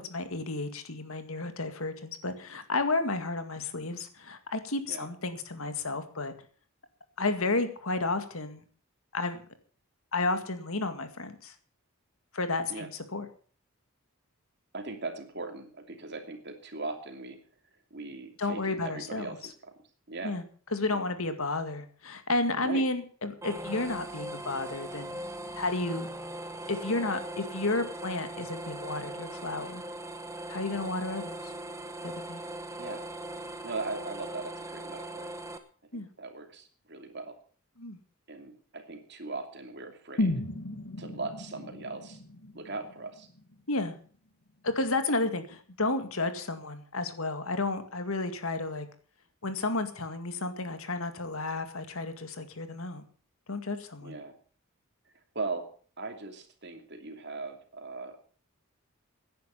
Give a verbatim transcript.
It's my A D H D, my neurodivergence, but I wear my heart on my sleeves. I keep Yeah. some things to myself, but I very quite often I'm I often lean on my friends for that Yeah. same support. I think that's important uh, because I think that too often we we Don't take worry in about everybody else's ourselves. problems. Yeah. Yeah, 'cause we don't wanna be a bother. And I Right. mean, if if you're not being a bother, then how do you if you're not if your plant isn't being watered, your flower, how are you gonna water others, typically? Yeah. No, I I love that, it's a great metaphor. I think Yeah. that that works really well. Mm. And I think too often we're afraid to let somebody else look out for us. Yeah. Uh, 'cause that's another thing. Don't judge someone as well. I don't I really try to, like when someone's telling me something, I try not to laugh, I try to just, like, hear them out. Don't judge someone. Yeah. Well, I just think that you have, uh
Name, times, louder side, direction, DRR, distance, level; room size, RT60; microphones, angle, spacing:
voice 1, 0.0-6.3 7.2-8.6 9.1-9.4 10.1-11.5 12.3-13.3 18.4-19.4 20.2-20.4 20.7-25.2 25.5-26.1 26.7-29.8 30.5-31.5 32.0-32.4 35.9-36.1 37.8-38.0 43.7-44.0 44.6-48.9 49.4-53.0 53.5-54.1, left 2 dB, 70° left, 8 dB, 2.1 m, -32 dB
voice 2, 14.7-17.4 17.9-19.7 20.1-20.4 20.9-21.0 22.6-22.8 32.8-33.0 33.6-35.3 36.2-37.4 38.3-40.4 41.0-42.2 42.5-43.3 54.0-54.3 55.3-55.7 56.0-58.3, right 3 dB, 50° right, 5 dB, 2.7 m, -39 dB
sound 1, 23.4-35.6, right 1 dB, 15° right, 1.3 m, -40 dB
sound 2, 40.2-44.1 44.5-44.6, left 1 dB, 90° left, 1.4 m, -35 dB
16.5 x 10.5 x 5.7 m, 0.43 s
head